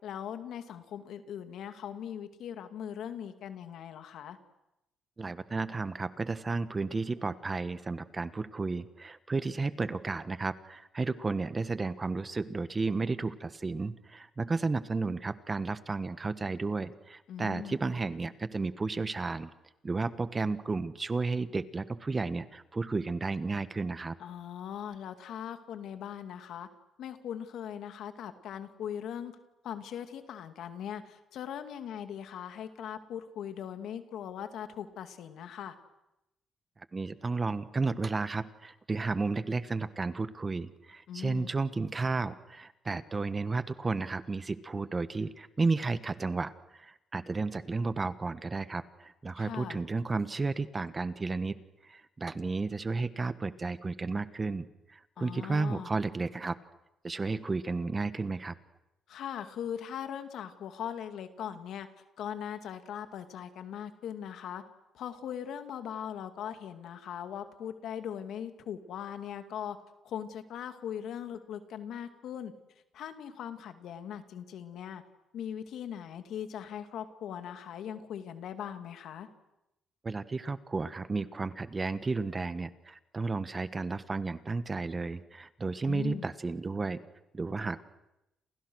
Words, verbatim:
แล้วในสังคมอื่นๆเนี่ยเขามีวิธีรับมือเรื่องนี้กันยังไงเหรอคะหลายวัฒนธรรมครับก็จะสร้างพื้นที่ที่ปลอดภัยสำหรับการพูดคุยเพื่อที่จะให้เปิดโอกาสนะครับให้ทุกคนเนี่ยได้แสดงความรู้สึกโดยที่ไม่ได้ถูกตัดสินแล้วก็สนับสนุนครับการรับฟังอย่างเข้าใจด้วยอืแต่ที่บางแห่งมเนี่ยก็จะมีผู้เชี่ยวชาญหรือว่าโปรแกรมกลุ่มช่วยให้เด็กและก็ผู้ใหญ่เนี่ยพูดคุยกันได้ง่ายขึ้นนะครับ อ๋อแล้วถ้าคนในบ้านนะคะไม่คุ้นเคยนะคะกับการคุยเรื่องความเชื่อที่ต่างกันเนี่ยจะเริ่มยังไงดีคะให้กล้าพูดคุยโดยไม่กลัวว่าจะถูกตัดสินนะคะแบบนี้จะต้องลองกำหนดเวลาครับหรือหามุมเล็กๆสำหรับการพูดคุยอืเช่นช่วงกินมข้าวแต่โดยเน้นว่าทุกคนนะครับมีสิทธิพูดโดยที่ไม่มีใครขัดจังหวะอาจจะเริ่มจากเรื่องเบาๆก่อนก็ได้ครับแล้วค่อยพูค่ะ ดถึงเรื่องความเชื่อที่ต่างกันทีละนิดแบบนี้จะช่วยให้กล้าเปิดใจคุยกันมากขึ้นอ๋อคุณคิดว่าหัวข้อเล็กๆอะครับจะช่วยให้คุยกันง่ายขึ้นไหมครับ ค่ะคือถ้าเริ่มจากหัวข้อเล็กๆก่อนเนี่ยก็น่าจะกล้าเปิดใจกันมากขึ้นนะคะพอคุยเรื่องเบาๆเราก็เห็นนะคะว่าพูดได้โดยไม่ถูกว่าเนี่ยก็คงจะกล้าคุยเรื่องลึกๆกันมากขึ้นถ้ามีความขัดแย้งหนักจริงๆเนี่ยมีวิธีไหนที่จะให้ครอบครัวนะคะยังคุยกันได้บ้างไหมคะเวลาที่ครอบครัวครับมีความขัดแย้งที่รุนแรงเนี่ยต้องลองใช้การรับฟังอย่างตั้งใจเลยโดยที่อืไม่รีบตัดมสินด้วยหรือว่าหาก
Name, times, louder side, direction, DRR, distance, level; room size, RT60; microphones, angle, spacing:
voice 1, 0.0-4.4 17.3-17.8 24.2-26.7 27.0-29.3 29.6-35.8 41.1-41.5 49.4-49.8 55.2-55.9 59.1-61.9 62.2-64.6 64.9-69.8 70.0-72.5 72.9-75.0 75.3-79.3 85.9-86.3, left 9 dB, 75° left, 8 dB, 2.4 m, -40 dB
voice 2, 5.2-19.5 19.8-24.1 36.9-51.5 51.8-56.6 57.0-58.5 80.0-87.0 87.3-87.8, right 3 dB, 25° right, 13 dB, 1.4 m, -33 dB
30.0 x 28.0 x 6.4 m, 0.90 s
cardioid pair, 90°, 0 cm